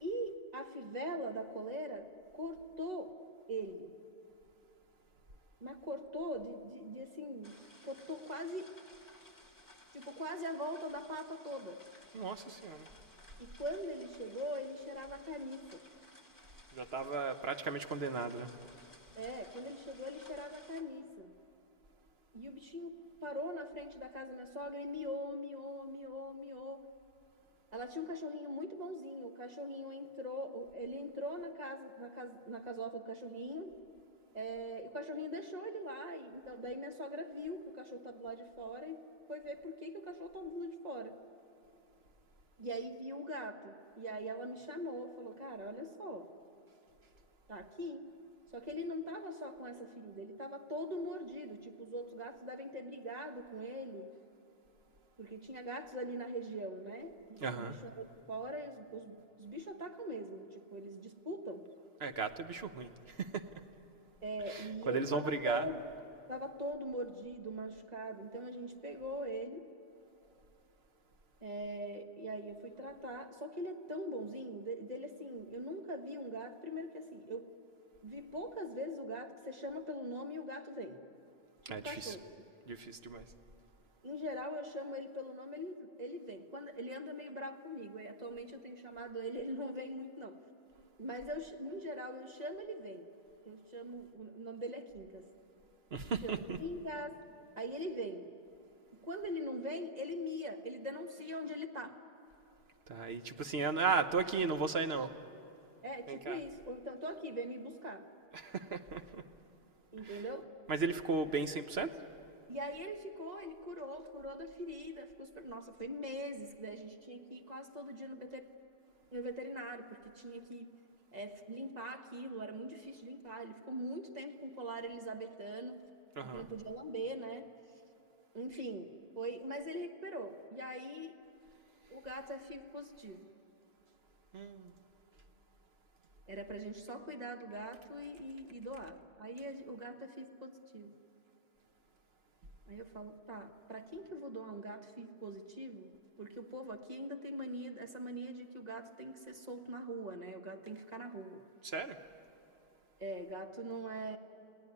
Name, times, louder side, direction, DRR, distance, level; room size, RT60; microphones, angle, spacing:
voice 1, 0.0-3.1 3.5-3.9 5.6-8.7 9.9-11.8 13.4-15.8 19.2-21.3 22.3-23.0 23.2-26.8 27.7-33.8 34.3-41.2 42.6-46.3 47.5-48.0 48.5-54.1 55.2-61.7 64.2-65.9 66.3-69.7 71.4-77.5 78.0-81.0 81.6-82.4 84.0-90.4 91.0-93.1 93.5-95.3 96.2-97.2 97.6-98.3 99.0-102.0 105.8-108.1 109.9-110.5 112.5-118.5 119.1-120.7 121.1-125.8 126.2-127.5 128.3-131.2 131.9-133.3 136.3-141.0 142.7-151.4 153.0-154.2, equal, 35° right, 4 dB, 1.6 m, -42 dB
sound 1, 7.4-20.8, left 1 dB, 15° left, 2.2 m, -60 dB
voice 2, 12.1-12.9 16.7-18.5 57.4-57.8 62.0-63.4 64.5-65.7 81.6-82.1 82.7-83.3 95.9-96.6 102.9-105.1 106.1-106.4 108.3-109.2 110.0-110.1 110.7-111.9 126.2-126.5 134.3-134.7 151.6-152.0, right 4 dB, 65° right, 8 dB, 1.4 m, -36 dB
30.0 x 18.5 x 9.8 m, 2.8 s
omnidirectional pair, 1.2 m